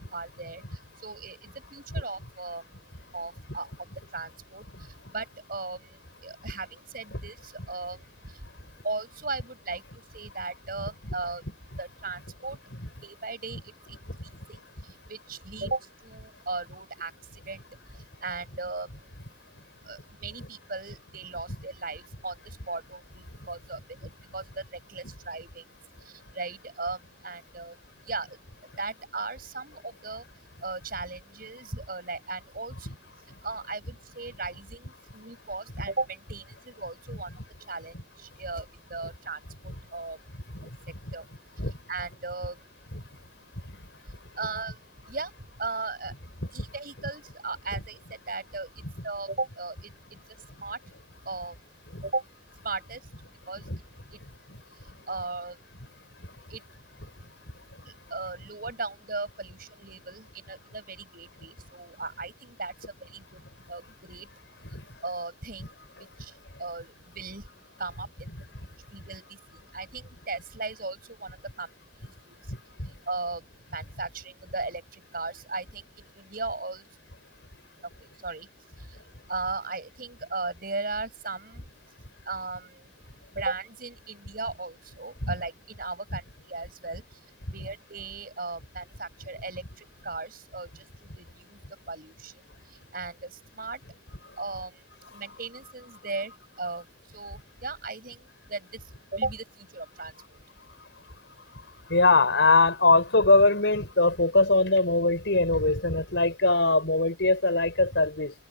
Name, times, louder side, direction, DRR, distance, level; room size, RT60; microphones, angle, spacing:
voice 1, 0.1-3.9 4.1-8.5 8.8-11.4 11.8-12.6 13.0-14.0 14.5-17.6 17.9-19.1 19.8-25.6 26.0-27.8 28.1-30.2 30.6-32.9 33.4-37.3 37.7-40.2 40.6-40.7 41.1-41.3 41.9-42.6 44.4-45.3 45.6-46.1 46.5-50.2 50.6-50.8 51.2-51.6 52.0-52.2 52.6-53.0 53.5-53.7 54.1-54.2 55.1-55.6 56.5-56.6 58.1-63.4 63.7-64.3 65.0-66.3 66.6-67.5 67.8-68.3 68.9-72.5 73.1-76.9 78.2-78.5 78.8-79.0 79.3-81.6 82.3-82.9 83.3-87.2 87.5-91.6 91.9-92.4 92.7-93.8 94.4-94.8 95.1-96.3 96.6-96.9 97.1-98.7 99.1-100.4, right 3 dB, 50° right, 6.3 m, -37 dB
voice 2, 101.9-108.3, left 3 dB, 70° left, 5.2 m, -22 dB
open air
head